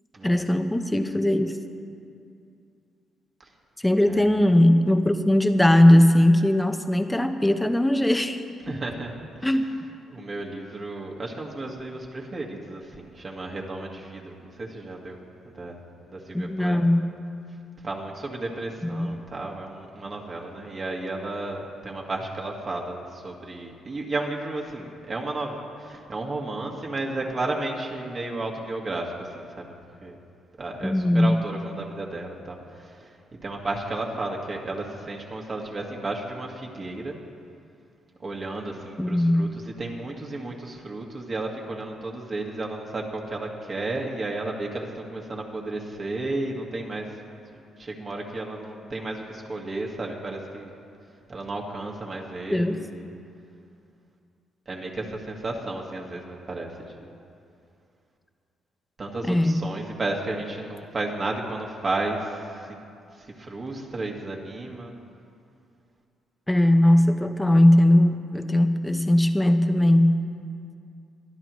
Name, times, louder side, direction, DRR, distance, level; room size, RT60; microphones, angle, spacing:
voice 1, 0.2-1.5 3.8-8.4 9.4-9.6 16.3-17.1 18.8-19.1 30.8-31.3 39.0-39.5 52.5-52.8 59.2-59.6 66.5-70.2, left 1 dB, 10° left, 7 dB, 0.9 m, -19 dB
voice 2, 8.6-9.1 9.4-9.5 10.1-15.2 15.5-15.8 16.1-16.8 17.8-29.7 30.0-30.2 30.6-33.1 33.4-37.1 38.2-39.5 39.8-47.1 47.8-50.7 51.3-53.1 54.7-56.7 57.0-57.1 59.0-62.3 62.7-62.8 63.2-64.9, right 2 dB, 35° right, -1 dB, 1.8 m, -33 dB
22.0 x 12.0 x 3.1 m, 2.5 s
cardioid pair, 90°, 0 cm